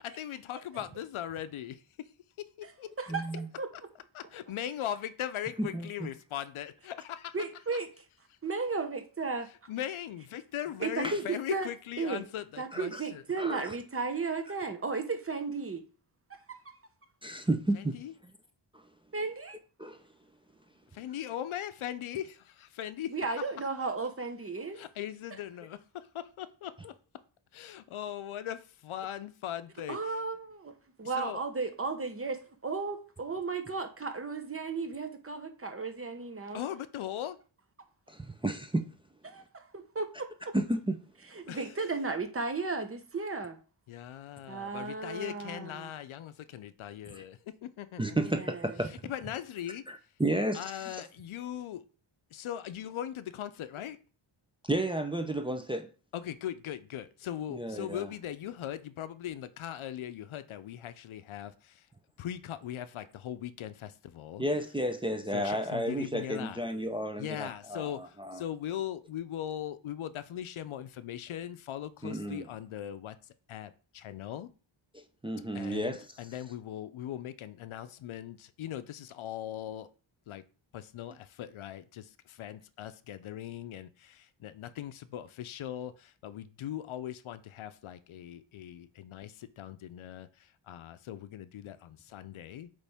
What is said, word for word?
I think we talked about this already. Meng or Victor very quickly responded. Quick, quick. Meng or Victor? Meng. Victor very, eh, very Victor, quickly eh, answered the tapi question. Victor nak retire kan? Oh, is it Fendi? Fendi? Fendi? Fendi old man? Fendi? Fendi? Yeah, I don't know how old Fendi is. I still don't know. Oh, what a fun, fun thing. Oh, wow, so, all the all the years. Oh, oh my God, Kak Rosiani. We have to call her Kak Rosiani now. Oh, betul? Victor dah nak retire this year. Yeah, ah. But retire can lah. Young also can retire. Yeah. But Nazri, yes. Uh, you so you're going to the concert, right? Yeah, yeah, I'm going to the concert. Okay, good, good, good. So we'll, yeah, so yeah. we'll be there. You heard, you probably in the car earlier, you heard that we actually have pre we have like the whole weekend festival. Yes, yes, yes. So uh, I, I wish I can lah. join you all. Yeah, so uh, uh. so we'll we will we will definitely share more information. Follow closely mm-hmm. on the WhatsApp channel. Mm-hmm. And, yes, and then we will we will make an announcement. You know, this is all like personal effort, right? Just fans us gathering and. Nothing super official, but we do always want to have like a a, a nice sit down dinner. Uh, so we're gonna do that on Sunday.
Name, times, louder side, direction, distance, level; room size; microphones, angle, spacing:
voice 1, 0.0-2.1 2.4-2.9 4.1-7.4 7.7-7.8 9.7-13.2 17.7-18.1 20.9-23.4 24.7-26.9 27.5-30.1 31.0-31.4 36.5-37.4 41.5-41.9 43.9-48.2 48.8-49.8 50.5-51.8 52.3-54.0 56.1-61.9 62.2-64.5 65.3-66.6 67.2-74.5 75.5-79.9 80.3-80.4 80.7-92.7, left 11 dB, 80° left, 0.6 m, -40 dB
voice 2, 3.1-3.5 5.6-5.9 11.0-11.1 12.7-13.0 13.4-13.8 17.2-17.9 19.8-20.0 38.1-38.9 40.5-41.0 47.1-47.2 48.0-48.9 49.9-50.8 54.6-55.9 57.5-58.1 64.4-68.4 72.0-72.4 74.9-76.0, right 1 dB, 10° right, 0.5 m, -32 dB
voice 3, 7.3-7.9 8.4-9.5 10.8-11.7 12.0-12.2 12.6-15.8 19.1-19.6 23.1-24.8 29.9-36.6 39.2-40.3 41.3-43.6 44.5-45.9 48.1-48.6, right 4 dB, 30° right, 0.9 m, -34 dB
8.2 x 3.3 x 3.5 m
wide cardioid pair, 100°, 48 cm